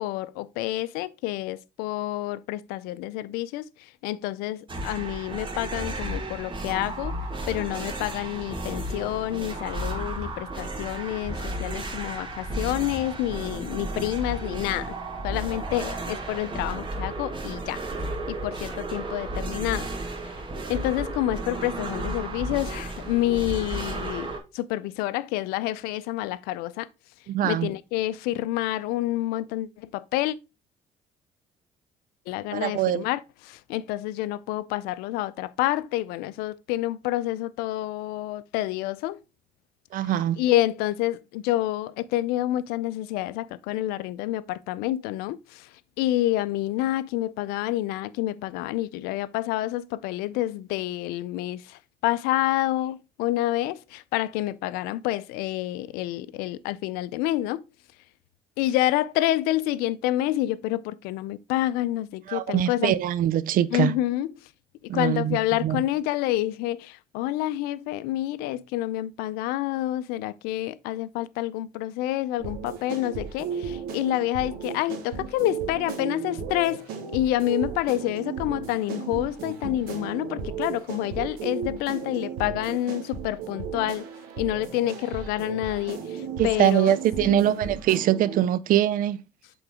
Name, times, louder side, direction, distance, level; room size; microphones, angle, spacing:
voice 1, 0.0-14.9 15.2-17.8 18.3-19.9 20.2-20.3 20.7-26.9 27.4-30.4 32.3-39.2 40.4-57.6 58.6-63.0 63.7-64.5 64.8-84.1 84.4-87.6, left 15 dB, 85° left, 0.4 m, -28 dB
sound 1, 4.7-24.4, right 1 dB, 30° right, 1.8 m, -33 dB
voice 2, 27.3-27.7 32.5-33.0 39.9-40.4 62.3-63.9 64.9-65.8 86.4-89.2, right 12 dB, 65° right, 0.5 m, -23 dB
sound 2, 72.4-88.4, right 6 dB, 85° right, 1.3 m, -35 dB
8.0 x 3.9 x 3.5 m
supercardioid pair, 75°, 15 cm